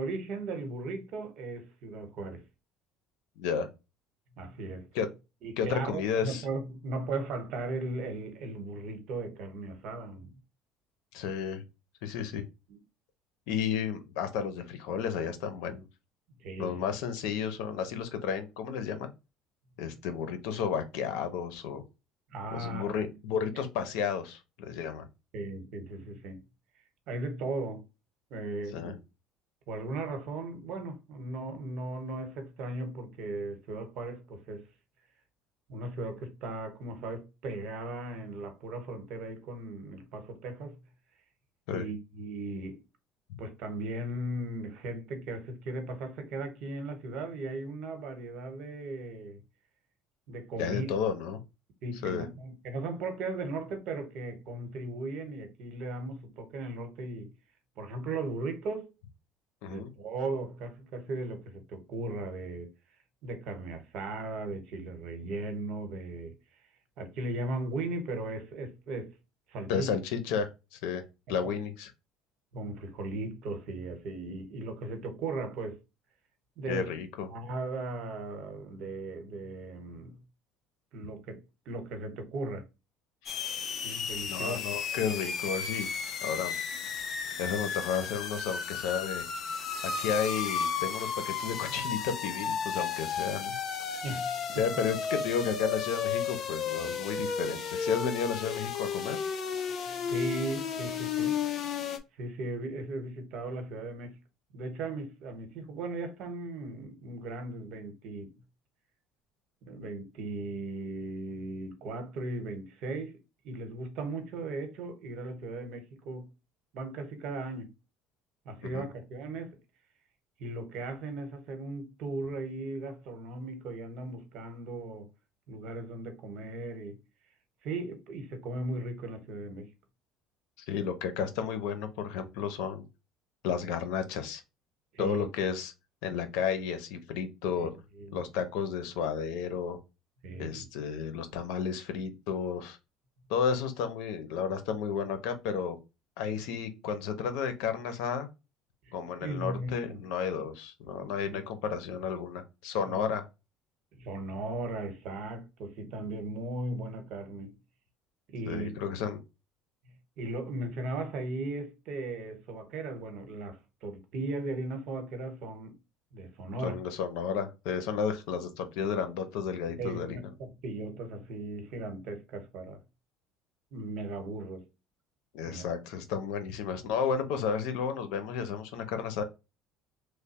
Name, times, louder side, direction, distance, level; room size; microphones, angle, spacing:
voice 1, 0.0-2.4 4.4-4.9 5.4-10.4 12.7-12.8 16.4-16.8 22.3-23.1 25.3-26.4 27.1-27.8 28.3-29.0 29.7-34.6 35.7-40.8 41.7-42.8 43.4-49.4 50.3-50.9 51.8-57.3 57.8-58.9 59.6-62.7 63.2-66.4 67.0-69.1 69.5-69.9 71.4-71.6 72.5-75.8 76.6-76.9 77.3-80.2 80.9-81.4 81.7-82.6 83.8-84.6 94.0-94.6 100.0-101.4 102.2-104.2 104.5-108.3 109.6-113.2 113.4-116.3 116.7-117.7 118.4-119.6 120.4-125.1 125.5-127.0 127.6-129.7 134.9-135.3 137.6-137.7 138.0-138.2 140.2-140.7 148.9-149.0 149.2-150.0 151.2-151.4 152.8-153.0 153.9-157.5 158.3-158.8 160.2-165.7 166.1-166.8 169.8-172.8 173.7-174.6 175.4-175.6, right 2 dB, 60° right, 1.0 m, -37 dB
voice 2, 3.4-3.7 4.9-5.1 5.6-6.4 11.1-11.6 12.0-12.5 13.5-15.8 16.6-19.1 19.8-21.8 22.5-25.1 28.7-29.0 41.7-41.9 43.3-43.4 50.6-51.4 52.0-52.3 59.6-59.9 69.7-71.0 71.3-71.9 76.7-77.3 83.2-83.3 84.3-85.9 86.2-86.5 87.4-89.2 89.8-93.6 94.5-99.2 118.6-118.9 130.7-132.9 133.4-134.4 135.0-135.7 136.0-137.7 138.1-139.8 140.4-142.8 143.3-145.8 146.2-148.3 148.9-153.3 158.5-159.2 166.6-170.2 175.3-179.2, left 7 dB, 85° left, 0.7 m, -32 dB
sound 1, 83.3-102.0, left 6 dB, 45° left, 0.6 m, -33 dB
3.2 x 2.1 x 4.2 m
cardioid pair, 135°, 0 cm